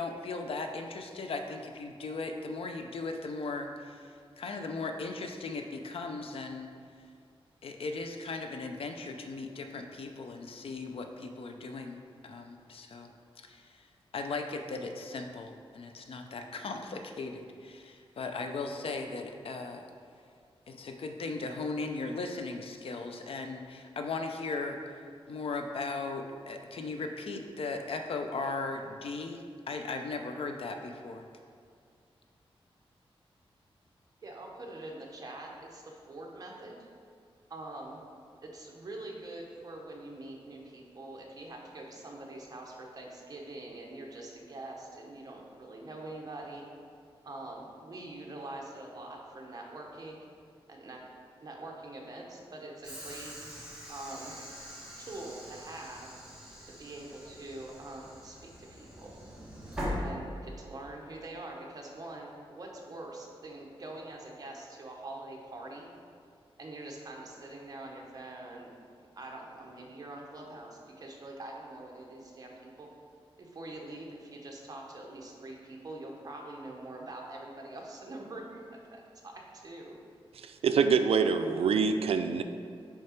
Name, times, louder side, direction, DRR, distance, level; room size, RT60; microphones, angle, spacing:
voice 1, 0.0-6.7 7.6-13.1 13.4-13.9 14.1-19.8 20.7-31.2, left 3 dB, 70° left, 5 dB, 0.5 m, -37 dB
voice 2, 34.2-36.9 37.5-38.0 38.4-46.6 47.2-50.2 50.7-51.0 51.4-54.3 55.0-56.1 56.6-59.1 59.9-65.9 66.6-68.7 69.2-72.9 73.4-80.0, right 2 dB, 40° right, -1 dB, 0.9 m, -44 dB
Train / Sliding door, 52.8-60.8, equal, 5° right, 1.5 m, -42 dB
voice 3, 80.4-82.4, right 5 dB, 85° right, 8 dB, 0.4 m, -25 dB
6.4 x 4.8 x 4.4 m, 2.2 s
wide cardioid pair, 160°, 10 cm